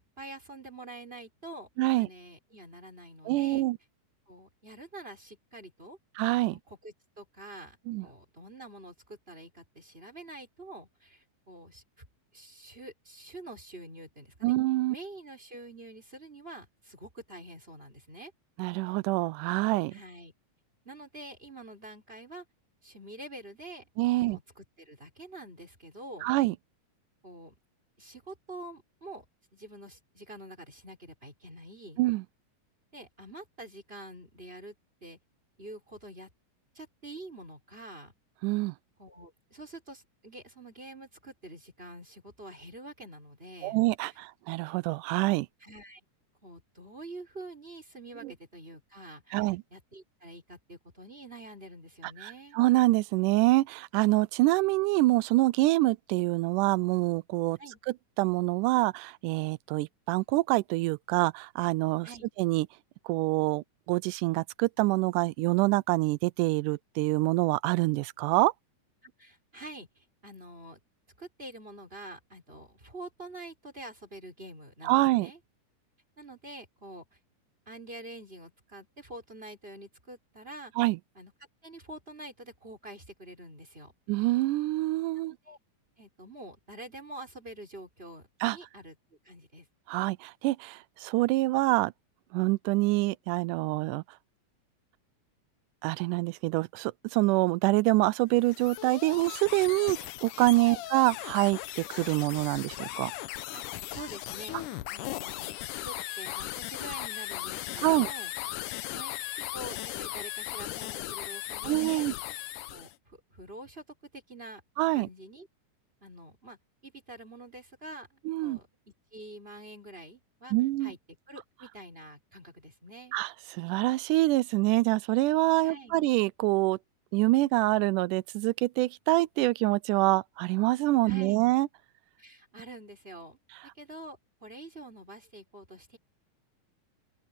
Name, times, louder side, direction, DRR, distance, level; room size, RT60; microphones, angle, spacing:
voice 1, 0.2-1.7 1.9-3.7 4.3-6.0 6.4-7.8 8.0-12.1 12.3-14.6 14.9-18.3 19.9-20.3 20.9-22.4 22.8-23.9 24.1-26.3 27.2-27.5 28.0-29.2 29.5-32.0 32.9-34.7 35.0-35.2 35.6-36.3 36.8-38.1 39.0-43.8 45.6-46.0 46.4-52.6 57.6-57.8 62.0-62.3 69.0-70.8 71.2-75.4 76.2-77.0 77.7-80.7 81.2-81.3 81.6-83.9 85.3-85.6 86.0-89.0 89.3-89.7 100.6-100.8 103.5-105.6 105.8-108.3 108.9-112.1 112.7-113.8 114.1-114.6 114.9-115.5 116.0-116.6 116.8-118.7 119.1-120.5 120.8-121.0 121.3-123.2 125.6-126.0 131.0-131.4 132.2-133.4 133.8-136.0, right 1 dB, 15° right, 5.2 m, -46 dB
voice 2, 3.3-3.8 6.2-6.6 7.9-8.1 14.4-15.0 18.6-20.0 24.0-24.4 26.2-26.6 32.0-32.2 38.4-38.7 43.6-45.5 48.2-48.3 49.3-49.6 52.2-57.6 58.2-62.1 62.4-62.7 63.1-68.5 74.8-75.3 80.8-81.0 84.1-85.3 88.4-88.6 89.9-91.9 92.3-94.0 95.8-103.1 107.8-108.1 111.6-112.1 114.8-115.1 118.3-118.6 120.5-120.9 123.1-126.8 127.1-131.7, right 20 dB, 85° right, 2.1 m, -26 dB
sound 1, 98.3-112.9, left 15 dB, 85° left, 2.3 m, -38 dB
open air
omnidirectional pair, 3.6 m